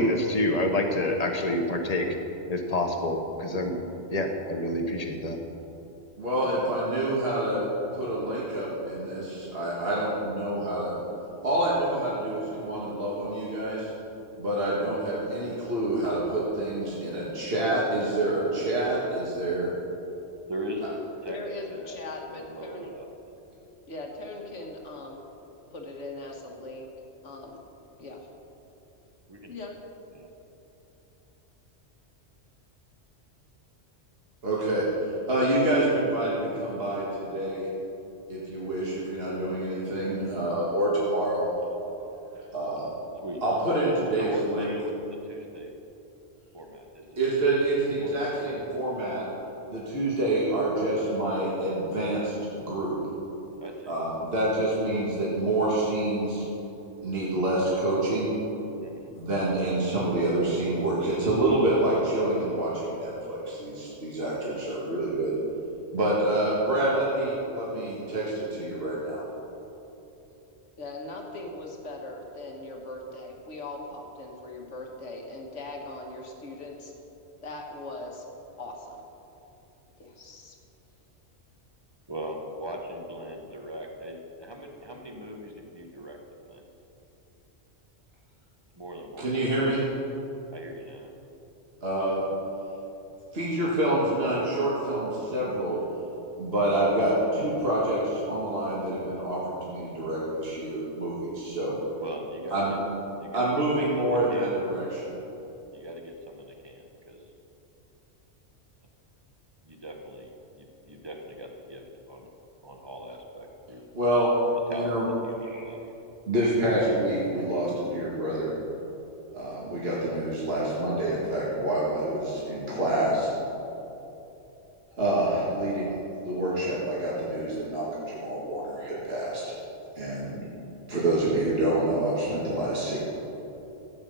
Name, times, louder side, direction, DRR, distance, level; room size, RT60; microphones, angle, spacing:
voice 1, 0.0-2.1 2.5-5.4, left 1 dB, 35° left, 3 dB, 1.2 m, -27 dB
voice 2, 6.2-7.7 7.9-10.9 11.4-13.9 14.4-19.7 34.4-34.8 35.3-37.7 38.3-41.5 42.5-42.9 43.4-44.7 47.2-49.2 49.7-53.0 53.9-56.4 57.0-58.3 59.2-65.3 65.9-69.2 89.2-89.8 91.8-92.2 93.3-95.8 96.4-101.8 102.5-102.7 103.3-105.2 113.9-114.3 114.7-115.1 115.4-115.6 116.3-118.5 119.3-123.3 125.0-129.4 130.0-130.5 130.9-133.0, right 1 dB, 55° right, -7 dB, 2.1 m, -27 dB
voice 3, 20.5-21.4 21.7-23.0 29.3-29.4 30.1-30.3 34.6-34.7 43.2-43.4 44.2-44.9 45.2-45.7 46.5-47.4 47.8-48.3 53.6-53.9 58.8-59.1 66.0-66.3 82.1-86.2 86.5-86.6 88.7-89.7 90.5-91.1 102.0-102.8 103.2-104.6 105.7-107.3 109.6-112.3 112.6-113.8 114.7-115.0 115.2-116.0, equal, 20° right, 2 dB, 1.2 m, -39 dB
voice 4, 21.3-22.9 23.9-25.2 25.7-26.9 27.2-27.6 28.0-28.3 29.5-29.7 70.8-76.9 77.4-78.3 78.6-79.0 80.0-80.6, left 2 dB, 80° left, 1 dB, 1.9 m, -39 dB
14.5 x 8.7 x 5.5 m, 2.9 s
omnidirectional pair, 1.2 m